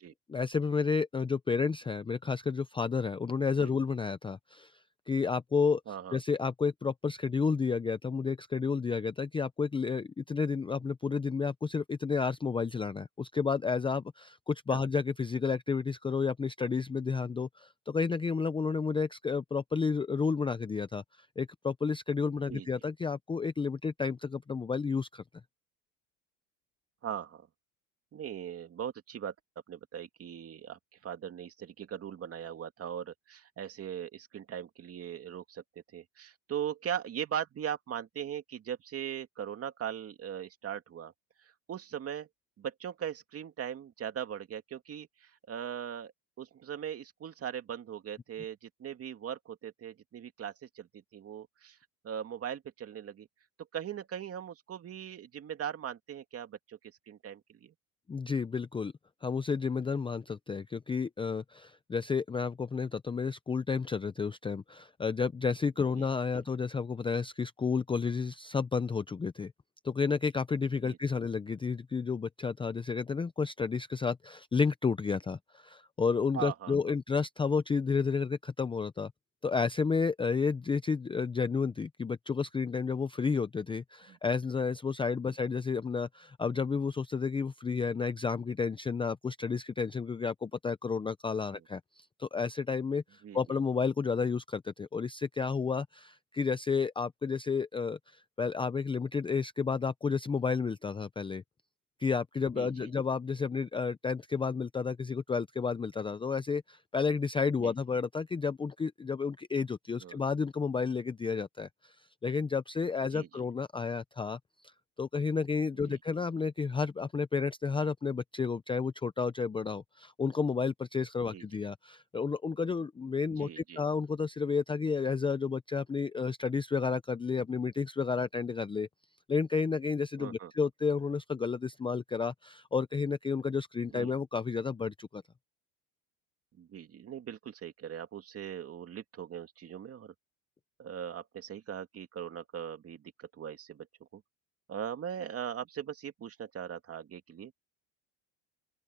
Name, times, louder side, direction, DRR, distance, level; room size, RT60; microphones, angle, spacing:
voice 1, 0.3-4.7 5.1-5.8 6.1-21.0 21.4-25.2 58.1-58.9 59.2-69.5 69.8-79.1 79.4-101.4 102.0-111.9 112.2-114.4 115.0-128.9 129.3-135.2, left 5 dB, 10° left, 0.6 m, -31 dB
voice 2, 5.9-6.2 14.7-14.8 22.5-22.7 27.0-27.4 28.1-29.3 29.7-35.6 35.9-41.1 41.4-42.3 42.6-46.1 46.4-51.8 52.0-53.3 53.7-57.7 66.0-66.1 70.8-71.0 76.3-76.8 84.1-84.2 91.5-91.6 93.2-93.4 102.6-102.9 107.6-107.7 110.0-110.2 113.1-113.4 115.9-116.0 121.3-121.4 123.4-123.8 130.2-130.5 133.9-134.1 136.5-140.1 140.8-143.9 144.1-144.2 144.7-147.5, right 9 dB, 35° right, 2.3 m, -40 dB
open air
supercardioid pair, 125°, 42 cm